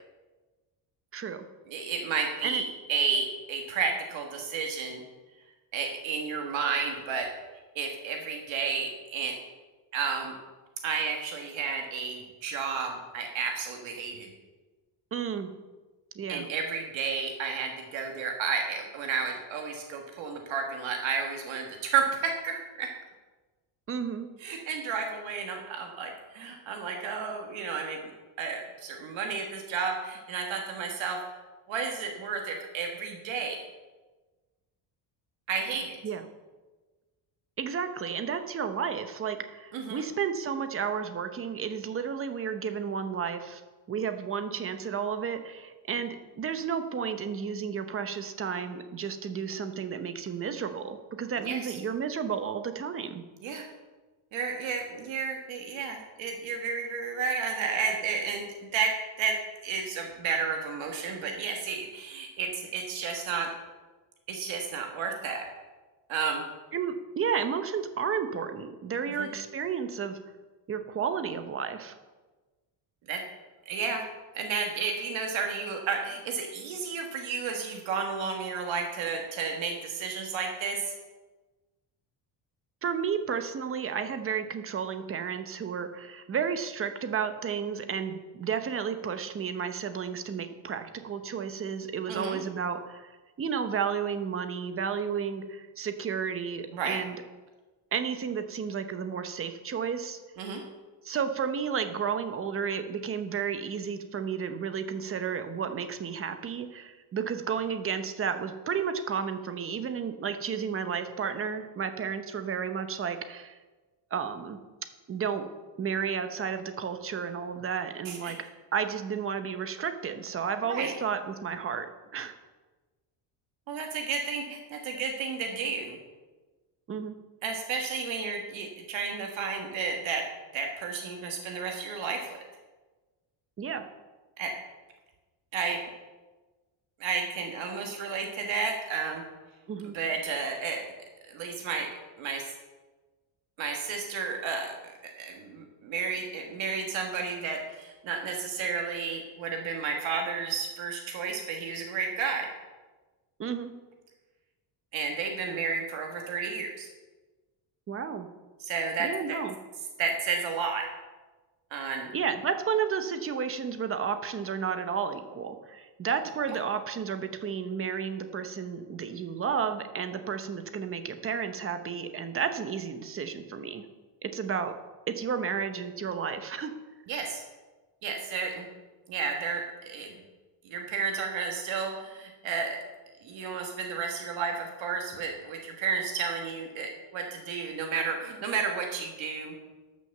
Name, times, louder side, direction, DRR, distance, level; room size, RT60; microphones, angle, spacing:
voice 1, 1.1-1.4 2.4-2.6 15.1-15.5 16.1-16.5 23.9-24.3 36.0-36.2 37.6-43.6 43.9-53.2 66.7-70.2 70.7-72.0 82.8-97.2 97.9-100.2 101.0-113.6 114.1-114.6 115.1-115.5 115.8-118.4 118.7-121.9 122.1-122.3 126.9-127.1 133.6-133.8 139.7-140.0 153.4-153.7 157.9-158.3 159.0-159.6 162.1-173.8 174.2-174.7 175.1-176.7, right 7 dB, 30° right, 9 dB, 0.8 m, -32 dB
voice 2, 1.7-5.0 5.7-7.3 7.8-9.4 9.9-10.3 10.8-14.3 16.3-22.9 24.4-28.0 28.4-31.2 31.7-33.6 35.5-36.0 39.7-40.0 51.5-51.7 53.4-53.7 54.3-63.5 64.3-65.5 66.1-66.4 69.2-69.3 73.1-73.2 73.7-74.0 74.3-80.9 92.1-92.4 96.7-97.0 100.4-100.6 118.1-118.4 120.7-120.9 123.7-126.0 127.4-130.3 130.5-132.3 134.4-134.5 135.5-135.8 137.0-139.2 139.9-140.8 141.3-141.9 142.2-142.4 143.6-144.7 145.0-152.5 154.9-156.9 158.6-159.4 160.0-160.9 161.7-162.1 177.1-177.4 178.0-178.7 179.1-180.1 180.7-182.8 183.2-189.5, right 5 dB, 70° right, 2 dB, 1.8 m, -32 dB
13.0 x 6.3 x 6.7 m, 1.2 s
cardioid pair, 165°, 48 cm